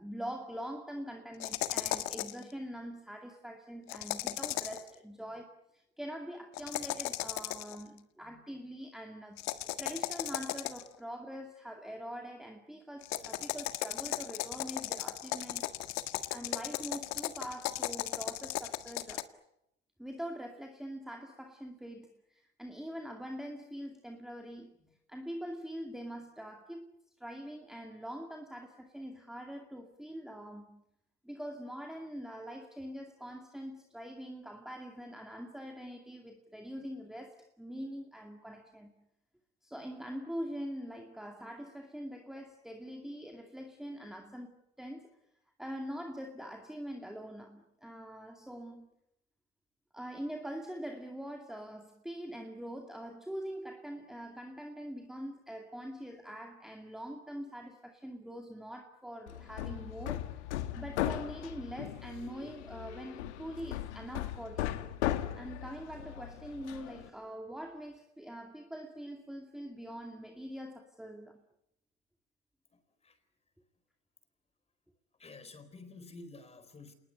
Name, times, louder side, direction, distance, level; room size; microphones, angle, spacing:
voice 1, 0.0-15.7 16.3-19.3 20.0-24.8 25.1-26.9 27.2-30.8 31.2-38.9 39.6-45.1 45.6-48.9 49.9-60.3 60.7-64.8 65.3-71.4, equal, ahead, 2.3 m, -43 dB
sound 1, 1.4-2.4 3.9-4.9 6.5-7.8 9.4-10.9 13.0-19.2, left 16 dB, 55° left, 1.7 m, -36 dB
Hammer, 59.3-67.1, left 13 dB, 80° left, 1.8 m, -38 dB
voice 2, 72.7-73.3 75.2-76.9, left 3 dB, 20° left, 4.3 m, -51 dB
27.0 x 20.0 x 9.8 m
supercardioid pair, 115°, 34 cm